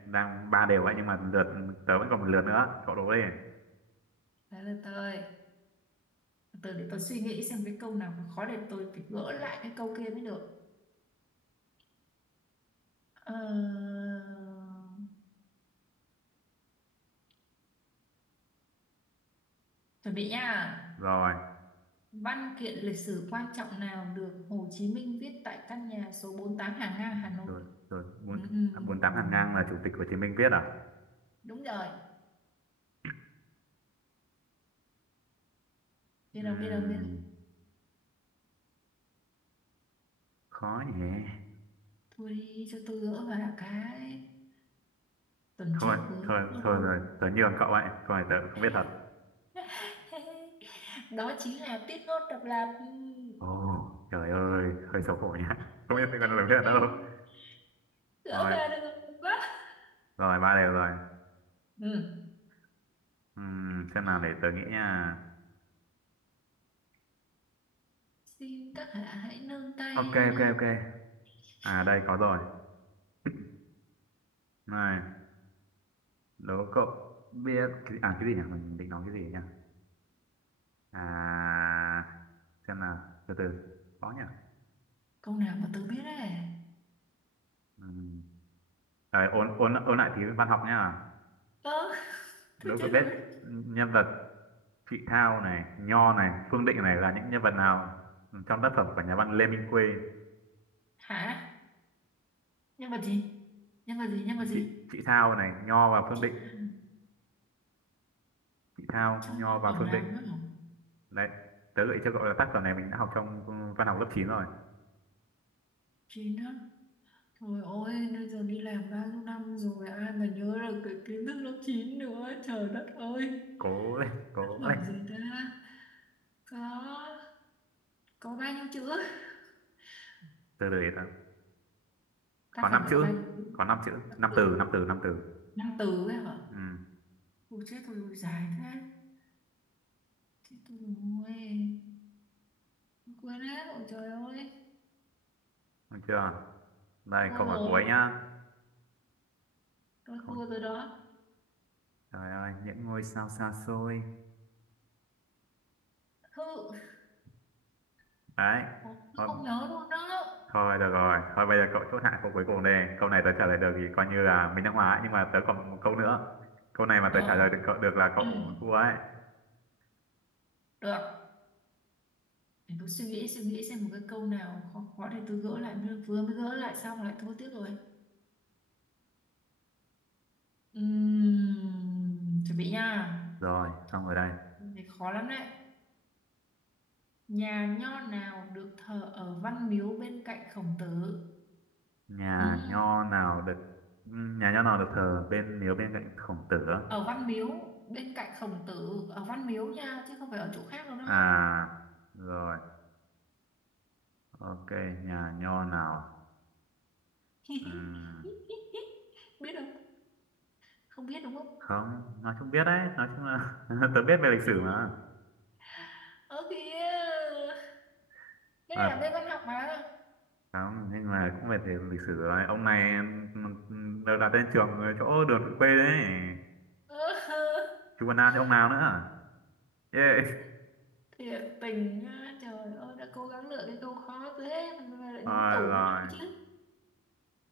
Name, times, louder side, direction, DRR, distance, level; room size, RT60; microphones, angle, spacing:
voice 1, 0.1-3.3 21.0-21.4 27.5-27.6 27.9-28.4 28.8-30.7 36.4-37.2 40.5-41.4 45.8-46.0 46.3-48.9 53.4-55.6 55.9-56.9 58.3-58.6 60.2-61.0 63.4-65.2 70.0-70.9 71.6-72.4 74.7-75.0 76.4-76.9 77.3-79.4 80.9-82.1 82.7-83.0 83.4-83.5 84.0-84.3 87.8-88.2 89.1-91.0 92.6-93.0 93.5-94.1 94.9-97.9 98.3-100.0 104.9-106.3 108.8-110.0 111.1-111.3 111.8-114.5 123.6-124.8 130.6-131.1 132.6-133.1 133.6-135.2 136.5-136.8 145.9-146.4 147.1-148.1 150.3-150.4 152.1-154.1 158.4-158.7 159.2-159.4 160.5-166.2 166.7-169.0 183.4-184.3 192.1-193.6 194.1-196.8 201.1-201.7 202.1-202.6 204.4-206.0 207.6-208.2 211.6-214.9 218.2-218.3 218.8-218.9 220.5-226.4 228.0-229.0 229.9-230.3 235.3-236.1, right 4 dB, 65° right, 9 dB, 0.9 m, -28 dB
voice 2, 4.5-5.3 6.5-10.5 13.3-15.1 20.0-20.9 22.1-27.6 28.3-29.5 31.4-32.0 36.3-37.1 42.2-44.3 45.6-47.0 48.5-48.8 49.5-53.4 55.9-57.1 57.3-57.6 58.2-59.9 61.8-62.3 68.4-70.5 71.3-71.9 85.2-86.5 91.6-93.2 101.0-101.5 102.8-103.5 103.9-104.9 106.2-106.8 109.2-110.5 116.1-116.7 117.4-123.9 124.6-126.0 126.5-127.3 128.2-129.5 129.8-130.2 132.5-133.7 134.3-134.5 135.6-136.4 137.5-139.0 140.5-142.0 143.1-144.5 147.2-147.9 150.1-150.9 156.3-157.0 158.8-160.4 167.1-167.5 168.2-168.6 170.8-171.2 172.7-177.8 180.7-183.3 184.6-185.6 187.3-191.2 192.4-193.2 196.9-201.3 207.5-207.9 208.2-209.7 210.6-211.5 215.6-217.8 218.7-219.9 226.9-227.8 228.4-228.5 231.2-236.3, left 1 dB, 5° left, 0 dB, 1.5 m, -37 dB
29.5 x 12.0 x 2.4 m, 1.1 s
head